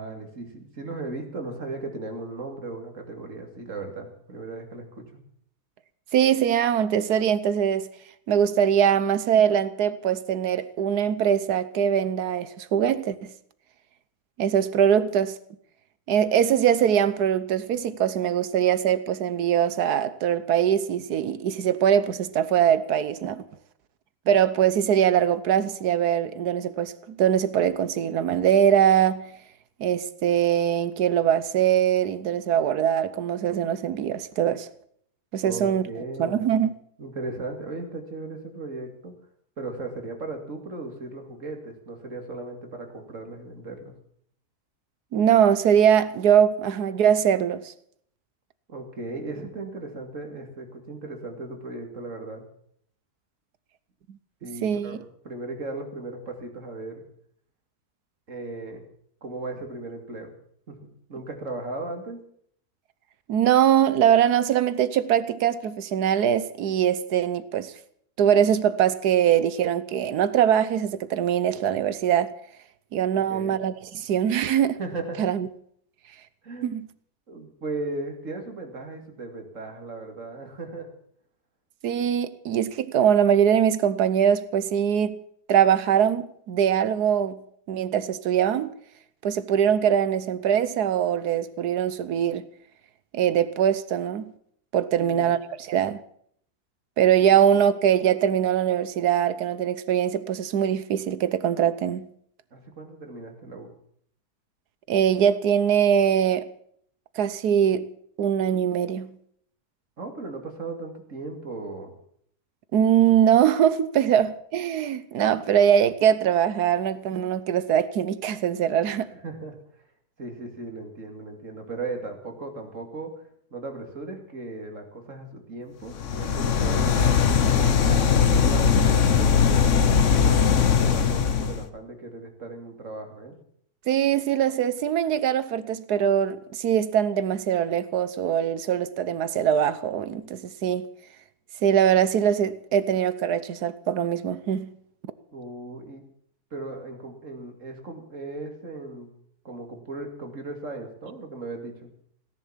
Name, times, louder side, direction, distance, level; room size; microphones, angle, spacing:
voice 1, 0.0-5.1 35.4-36.6 37.0-39.1 39.6-44.0 48.7-52.4 54.4-57.0 58.3-58.8 59.2-60.3 60.7-62.2 73.1-73.6 74.8-75.3 76.4-76.7 77.3-80.9 94.9-95.4 97.2-97.3 102.5-103.7 110.0-111.9 118.7-119.6 120.2-127.3 127.8-133.4 145.3-146.0 146.5-149.1 149.4-151.9, right 2 dB, 55° right, 2.9 m, -37 dB
voice 2, 6.1-7.9 8.3-13.3 14.4-15.3 16.1-23.4 24.3-29.2 29.8-34.7 35.3-35.9 36.2-36.7 45.1-47.7 54.6-55.0 63.3-67.7 68.2-72.3 72.9-74.8 75.2-75.5 76.6-76.9 81.8-85.2 85.5-87.4 87.7-88.7 89.2-92.4 93.1-94.3 94.7-96.0 97.0-102.1 104.9-106.5 107.2-107.9 108.2-109.1 112.7-119.1 133.9-140.9 141.6-144.7, right 9 dB, 80° right, 1.4 m, -22 dB
juice fridge, 125.9-131.7, left 6 dB, 55° left, 1.3 m, -20 dB
17.0 x 11.0 x 7.3 m
omnidirectional pair, 1.6 m